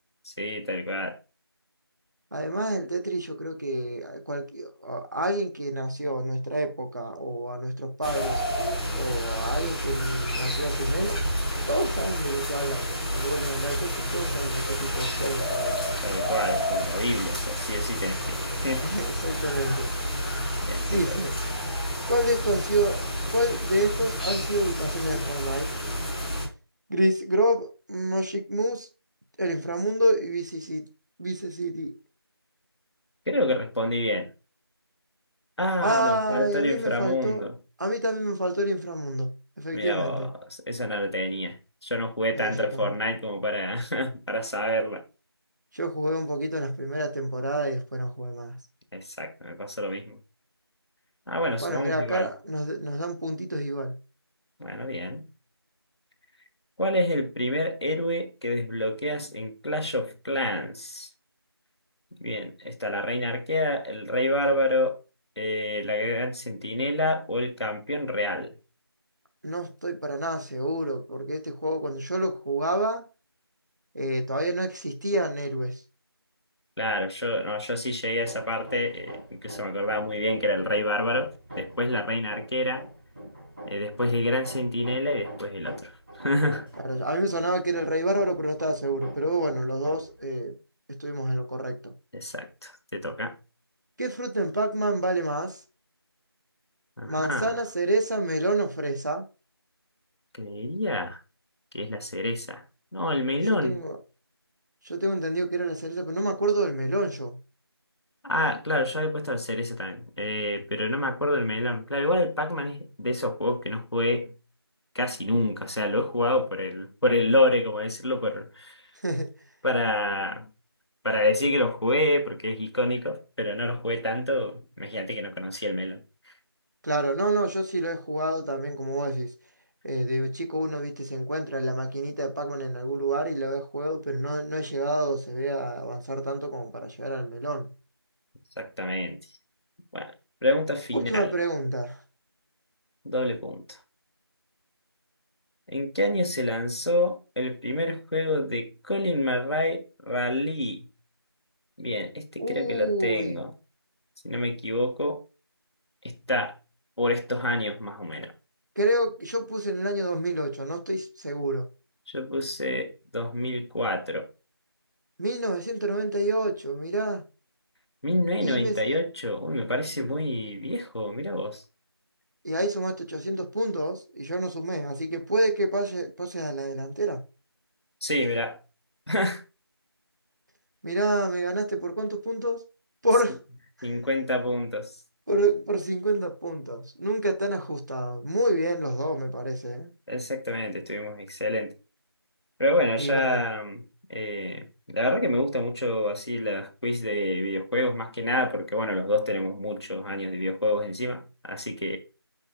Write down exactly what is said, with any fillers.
Sí, tal cual. Además del Tetris, yo creo que a cualquier, a alguien que nació en nuestra época, o a nuestros padres, o a alguien que nació hace menos, todos saben de lo que hablamos. Cuando vos le nombrás el Tetris, todos saben de qué tipo de juego estás hablando. Tal cual, como Biblia, o sea, sí o sí tenés que. Exactamente. Dice, ¿cuál de estos, han sido, ¿cuál de estos han sido ubicaciones online? Gris Grove, Magic Moose, El Inframundo y Vice City. Creo que respondí bien. Ah, ah me faltó el inframundo. Faltó, a mí también me faltó el inframundo, efectivamente. Mirá vos, eso no lo tenía. Yo no jugué tanto al Fortnite como para, para saberlo. Yo jugué un poquito en las primeras temporadas y después no jugué más. Exacto, me pasó lo mismo. Ah, bueno, bueno mira, acá nos, nos dan puntitos igual. Bueno, bien. ¿Cuál es el primer héroe que desbloqueas en Clash of Clans? Bien, está la reina arquera, el rey bárbaro, eh, la gran centinela o el campeón real. No estoy para nada seguro, porque este juego cuando yo lo jugaba eh, todavía no existían héroes. Claro, yo, no, yo sí llegué a esa parte, eh, incluso me acordaba muy bien que era el rey bárbaro, después la reina arquera, eh, después el gran centinela y después el otro. Claro, a mí me sonaba que era el rey bárbaro, pero no estaba seguro. Pero bueno, los dos eh, estuvimos en lo correcto. Exacto, te toca. ¿Qué fruta en Pac-Man vale más? Ajá. Manzana, cereza, melón o fresa. Creería que es la cereza. No, el melón. Yo tengo, yo tengo entendido que era la cereza, pero no me acuerdo del melón yo. Ah, claro, yo había puesto la cereza también. Eh, pero no me acuerdo del melón. Claro, igual el Pac-Man es de esos juegos que no jugué casi nunca. O sea, lo he jugado por el, por el lore, como decirlo, por, para, para decir que lo jugué, porque es icónico, pero no lo jugué tanto. Imagínate que no conocía el melón. Claro, no, no, yo sí lo he jugado también, como vos decís. Eh, de chico uno, viste, se encuentra en la maquinita de Pac-Man en algún lugar y lo he jugado, pero no, no he llegado, se ve, a avanzar tanto como para llegar al melón. Exactamente. Bueno, pregunta final. Última pregunta. Doble punto. ¿En qué año se lanzó el primer juego de Colin McRae Raleigh? Bien, este creo Uy. que lo tengo. Si no me equivoco, está por estos años más o menos. Creo que yo puse en el año dos mil ocho, no estoy seguro. Yo puse dos mil cuatro. mil novecientos noventa y ocho, mirá. mil novecientos noventa y ocho, uy, me parece muy viejo, mirá vos. Y ahí sumaste ochocientos puntos y yo no sumé, así que puede que pase, pase a la delantera. Sí, mirá. Mirá, me ganaste por ¿cuántos puntos? Por cincuenta puntos. Por, por cincuenta puntos. Nunca tan ajustado. Muy bien los dos, me parece. ¿eh? Exactamente, estuvimos excelentes. Pero bueno, ya... Eh, la verdad que me gusta mucho así las quiz de videojuegos, más que nada porque bueno, los dos tenemos muchos años de videojuegos encima. Así que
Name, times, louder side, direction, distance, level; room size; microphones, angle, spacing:
voice 1, 0.2-1.2 16.0-18.9 20.6-21.2 33.3-34.3 35.6-37.6 39.7-45.0 48.9-50.2 51.3-52.3 54.6-55.2 56.8-61.1 62.2-65.0 65.4-68.6 76.8-82.9 83.6-86.7 92.1-93.4 97.0-97.6 100.4-101.2 101.7-102.6 102.9-103.8 108.2-114.3 114.9-118.8 119.6-120.5 121.0-126.3 138.6-139.2 139.9-140.1 140.4-141.3 143.0-143.8 145.7-150.9 151.8-153.5 154.2-155.2 156.0-156.5 157.0-158.3 162.1-164.3 168.0-171.6 178.0-178.6 179.1-179.4 183.8-184.9 190.1-191.7 192.6-202.0, left 1 dB, 80° left, 1.5 m, -28 dB
voice 2, 2.3-8.4 9.0-11.2 11.7-15.9 18.8-19.9 20.9-21.3 22.1-25.7 26.9-28.9 29.4-30.9 31.2-31.9 35.8-37.5 37.8-40.3 42.3-42.9 45.7-48.6 51.6-54.0 69.4-73.1 73.9-75.8 86.8-90.5 90.9-91.9 94.0-95.6 97.0-99.2 103.6-104.0 104.8-107.4 119.0-119.3 126.8-129.3 129.8-137.7 140.9-142.0 152.4-153.4 158.8-161.7 165.2-167.2 168.4-168.8 172.4-177.2 180.8-182.6 183.0-183.4 183.8-183.9 185.3-189.9 193.0-193.4, right 1 dB, 45° right, 1.0 m, -28 dB
sound 1, 8.0-26.5, equal, 20° left, 1.7 m, -29 dB
Hammer, 78.1-90.2, right 1 dB, 25° right, 3.7 m, -44 dB
8.8 x 5.5 x 2.3 m
figure-of-eight pair, 170°, 14 cm